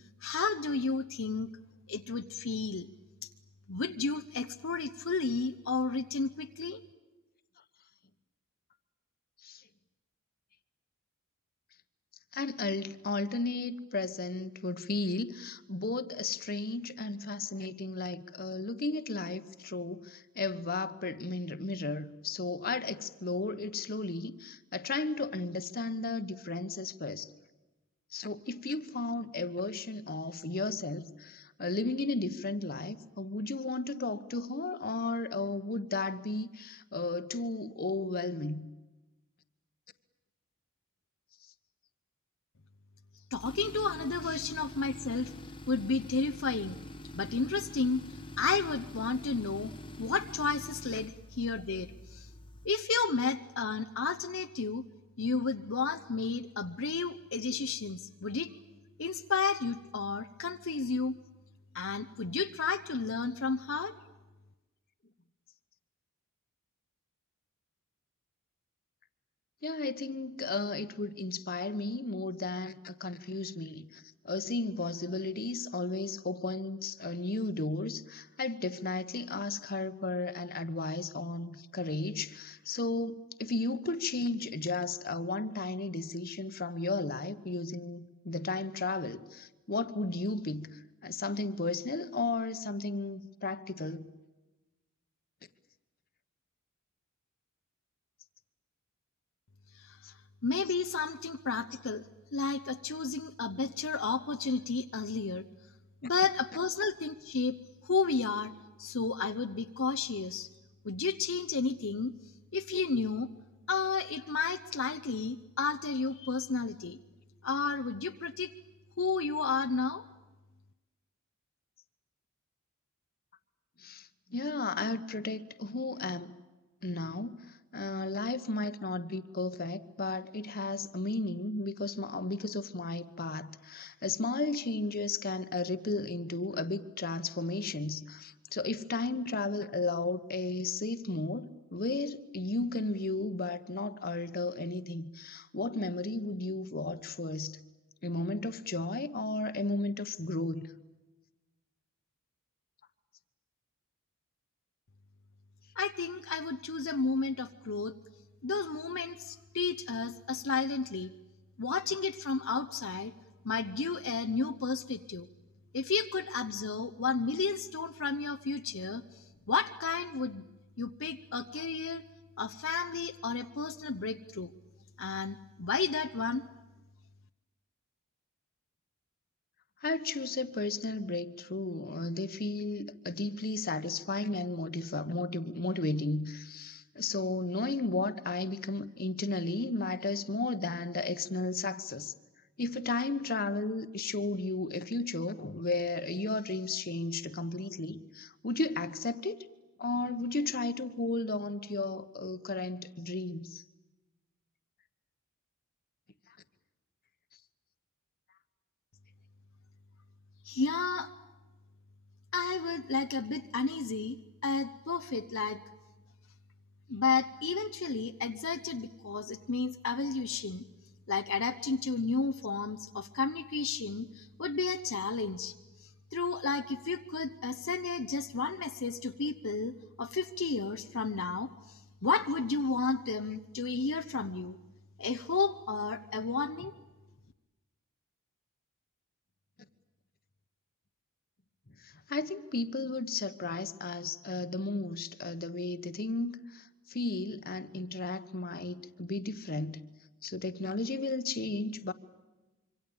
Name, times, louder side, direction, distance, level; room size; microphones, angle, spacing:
voice 1, 0.2-1.5 1.9-2.9 3.2-3.3 3.7-6.8 43.3-45.3 45.7-46.8 47.1-48.0 48.4-49.7 50.0-52.3 52.6-54.8 55.2-58.5 59.0-61.2 61.7-64.0 99.7-100.0 100.4-102.0 102.3-105.4 106.0-107.6 107.8-108.5 108.8-110.5 110.8-112.1 112.5-113.3 113.7-117.0 117.4-118.5 119.0-120.0 155.8-157.9 158.4-161.1 161.6-163.1 163.4-165.3 165.7-170.4 170.8-172.0 172.4-174.5 175.0-176.4 210.4-211.1 212.3-214.2 214.4-215.6 216.9-220.6 221.1-225.5 225.8-234.6 235.0-236.7, left 4 dB, 65° left, 0.9 m, -32 dB
voice 2, 12.3-27.3 28.1-38.7 69.6-94.1 100.0-100.1 123.8-126.3 126.8-147.6 148.0-150.7 179.8-192.1 192.6-199.4 199.8-203.6 241.8-249.8 250.2-251.9, left 3 dB, 45° left, 1.3 m, -34 dB
Tools, 43.3-52.8, left 1 dB, 25° left, 1.1 m, -46 dB
26.0 x 25.0 x 8.8 m
head